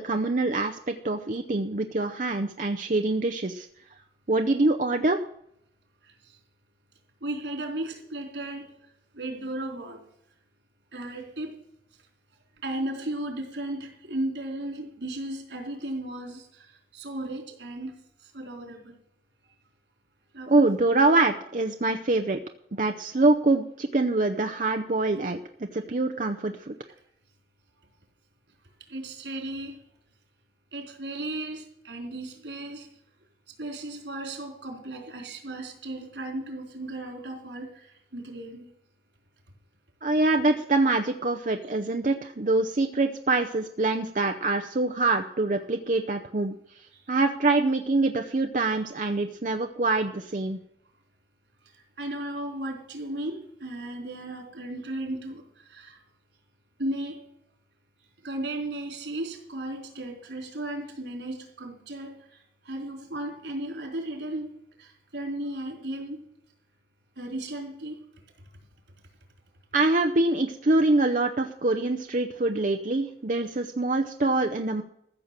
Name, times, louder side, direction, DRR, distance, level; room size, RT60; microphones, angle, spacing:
voice 1, 0.0-3.7 4.3-5.2 20.5-22.4 22.7-26.7 40.0-50.6 69.7-74.8, right 2 dB, 45° right, 5 dB, 0.6 m, -25 dB
voice 2, 7.2-8.7 9.1-10.0 10.9-11.6 12.6-16.7 16.9-18.0 18.3-18.9 20.3-20.7 28.9-29.8 30.7-32.9 33.6-38.7 52.0-56.0 56.8-57.3 58.2-64.5 64.8-66.3 67.2-68.0, right 1 dB, 85° right, 3 dB, 3.8 m, -35 dB
14.5 x 6.4 x 7.5 m, 0.75 s
head